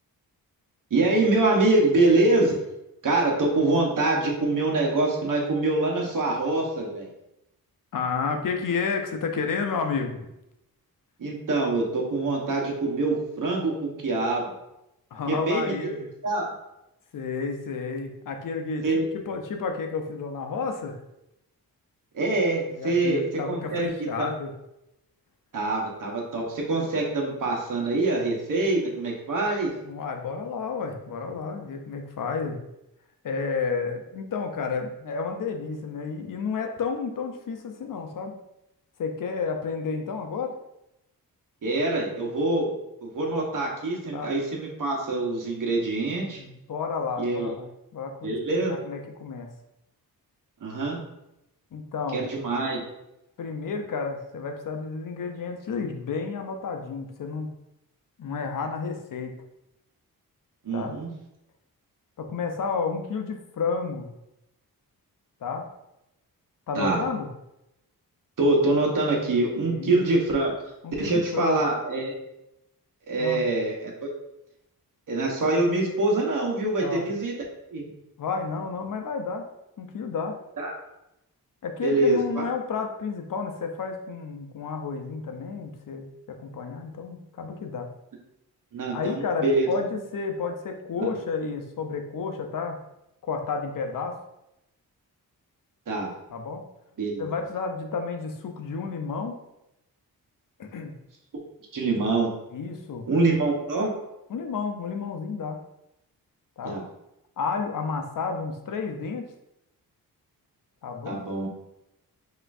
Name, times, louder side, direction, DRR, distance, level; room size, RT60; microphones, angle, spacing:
voice 1, 0.9-2.5 3.0-7.1 11.2-14.5 15.3-15.9 16.2-16.4 18.8-19.0 22.1-23.2 23.5-23.9 24.2-24.3 25.5-29.7 41.6-42.7 43.0-46.4 47.2-47.5 48.2-48.7 50.6-51.0 52.1-52.8 60.6-61.1 66.7-67.0 68.4-70.5 71.0-72.1 73.1-74.1 75.1-77.3 77.7-77.8 80.6-80.7 81.8-82.4 88.7-89.7 91.0-91.1 95.9-96.1 97.0-97.3 101.7-102.3 103.1-103.9 106.6-106.8 111.0-111.5, right 2 dB, 55° right, 0 dB, 1.2 m, -24 dB
voice 2, 7.9-10.2 15.1-16.1 17.1-21.0 22.7-24.5 29.9-32.6 33.2-38.4 39.0-40.5 44.1-44.3 46.4-49.5 51.7-52.2 53.4-57.5 58.2-59.4 60.7-61.0 62.2-64.1 65.4-65.6 66.7-67.3 69.7-70.1 70.8-71.6 73.2-73.4 76.8-77.1 78.2-79.5 79.8-80.4 81.6-87.9 88.9-92.8 93.2-94.2 96.3-96.6 97.2-99.4 100.6-101.0 102.5-103.1 104.3-105.6 106.6-106.8 107.4-109.3 110.8-111.2, left 5 dB, 60° left, 4 dB, 0.7 m, -31 dB
5.6 x 3.0 x 2.6 m, 0.87 s
cardioid pair, 90°, 37 cm